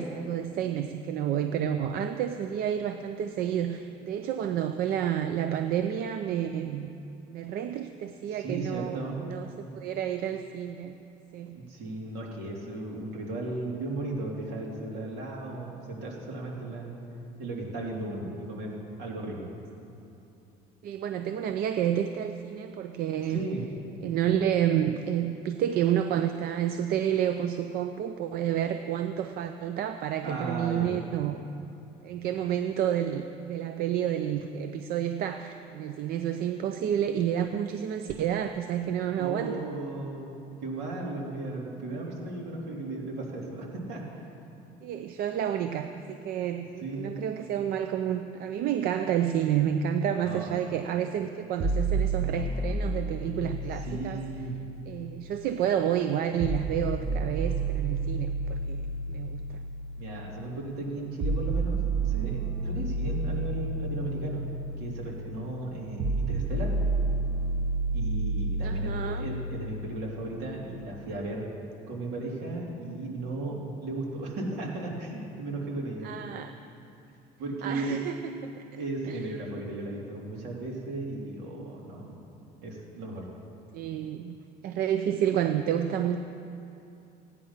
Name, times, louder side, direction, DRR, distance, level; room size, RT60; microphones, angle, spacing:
voice 1, 0.0-7.0 7.3-10.9 11.3-11.6 20.8-23.5 24.0-31.4 32.0-39.7 44.8-54.2 54.9-58.8 59.1-59.6 68.6-69.3 76.0-76.5 77.6-78.5 79.1-79.2 83.7-84.4 84.6-86.2, right 9 dB, 60° right, 8 dB, 0.6 m, -30 dB
voice 2, 8.3-9.2 11.5-17.0 17.4-19.5 23.3-23.7 30.2-31.0 39.1-40.3 40.6-44.3 46.8-47.1 50.2-50.6 53.8-54.6 60.0-64.4 64.8-66.7 67.9-71.5 71.9-76.2 77.4-78.0 78.8-82.0 82.6-83.3, right 2 dB, 75° right, -2 dB, 3.1 m, -35 dB
sound 1, 51.6-55.6 56.4-70.4, right 2 dB, 30° right, 0.9 m, -31 dB
16.5 x 9.7 x 5.6 m, 2.8 s
cardioid pair, 130°, 17 cm